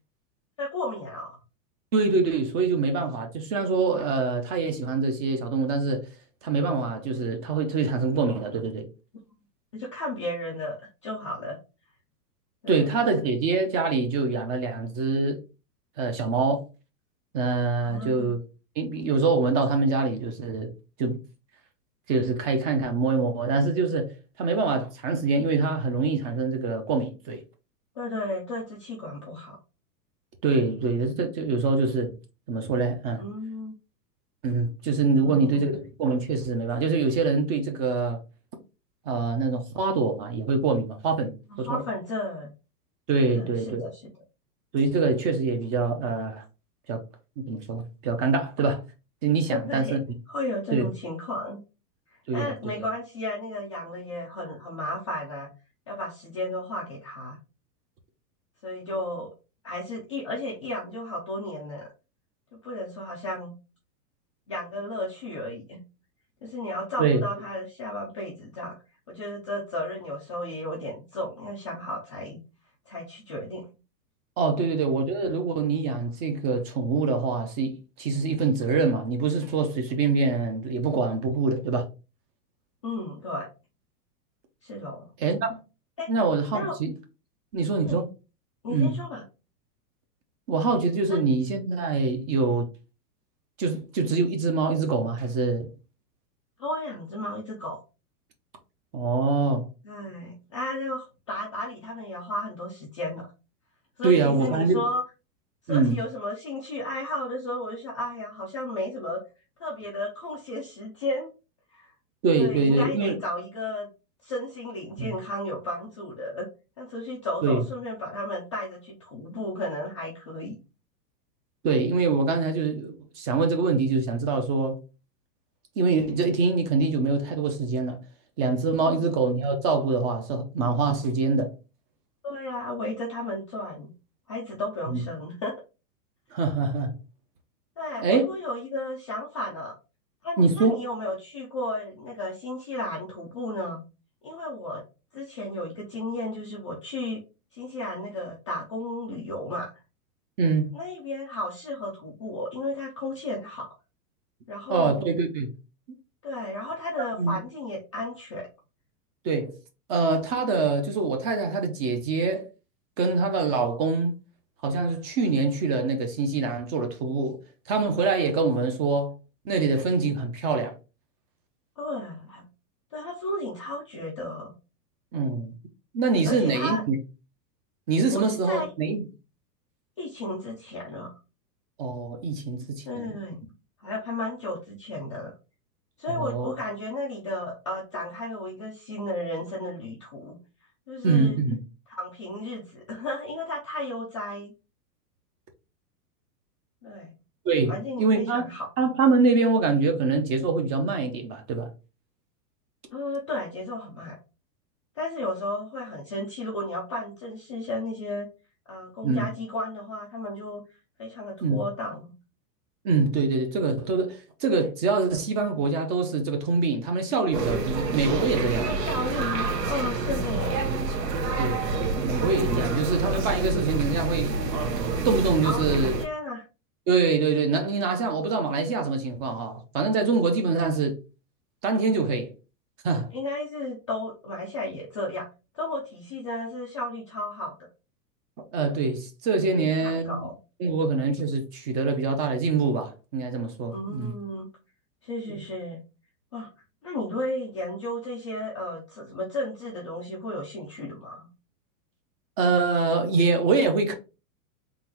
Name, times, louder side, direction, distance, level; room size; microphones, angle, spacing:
voice 1, 0.6-1.4 9.7-10.8 11.0-11.6 12.6-12.9 17.8-18.3 28.0-29.6 33.2-33.7 35.1-35.7 41.5-42.5 43.3-44.1 49.5-50.0 50.3-51.6 52.3-55.5 55.9-57.4 58.6-59.3 59.6-61.8 62.6-63.5 64.5-65.8 66.4-68.7 69.1-72.4 72.9-73.6 74.6-74.7 82.8-83.5 84.6-85.1 86.0-86.1 86.5-86.7 87.8-88.0 88.6-89.2 91.1-91.2 96.6-97.8 99.8-103.2 104.0-105.0 105.7-109.2 109.6-111.3 111.7-111.9 112.4-113.9 114.2-116.5 116.8-120.6 128.9-129.0 132.2-133.9 134.3-135.5 137.8-139.7 140.2-143.8 144.2-144.8 145.1-147.2 147.5-149.7 150.7-153.6 154.5-155.1 156.2-158.4 171.8-172.4 172.9-174.5 176.3-176.8 178.1-178.7 180.0-181.1 182.9-183.4 183.8-185.3 186.0-190.4 190.9-191.4 191.9-194.5 196.8-197.1 197.7-198.7 202.9-204.1 205.0-208.3 208.7-210.6 211.0-212.1 218.6-220.6 221.7-221.8 225.4-226.4 233.1-235.2 235.5-237.5 239.5-240.4 243.7-244.5 245.0-245.8 246.3-246.5 246.8-251.3, left 1 dB, 20° left, 0.3 m, -33 dB
voice 2, 1.9-6.1 6.4-8.9 12.7-15.4 16.0-16.6 17.3-18.4 18.8-20.7 21.0-21.2 22.1-27.4 30.4-32.1 32.5-33.2 34.4-38.2 39.1-41.3 41.6-41.8 43.1-43.8 44.7-46.4 46.9-47.0 47.5-48.8 49.2-50.0 50.7-50.9 52.3-52.7 67.0-67.2 74.4-81.8 85.2-85.6 86.1-86.9 87.5-88.1 88.7-89.0 90.5-92.7 93.6-95.7 98.9-99.7 104.0-104.8 105.7-106.0 112.2-113.2 115.0-115.1 117.4-117.6 121.6-124.8 125.8-128.0 128.4-131.5 134.9-135.0 136.3-136.9 138.0-138.3 140.4-140.8 150.4-150.7 154.7-155.5 157.2-157.3 159.2-159.6 159.9-162.5 163.0-164.1 164.6-167.4 167.7-169.1 169.5-170.8 175.1-175.6 175.9-177.0 177.9-179.0 181.8-183.2 186.1-186.5 191.0-191.6 197.4-198.5 198.8-201.7 209.0-209.3 211.4-211.6 212.8-218.7 221.4-224.3 225.0-225.9 226.9-231.0 231.6-232.3 232.8-233.1 238.5-240.2 240.6-244.1 245.3-245.4 252.4-253.9, right 4 dB, 25° right, 0.5 m, -25 dB
sound 1, 217.3-226.1, right 3 dB, 85° right, 1.3 m, -28 dB
3.8 x 2.5 x 4.4 m
supercardioid pair, 155°, 48 cm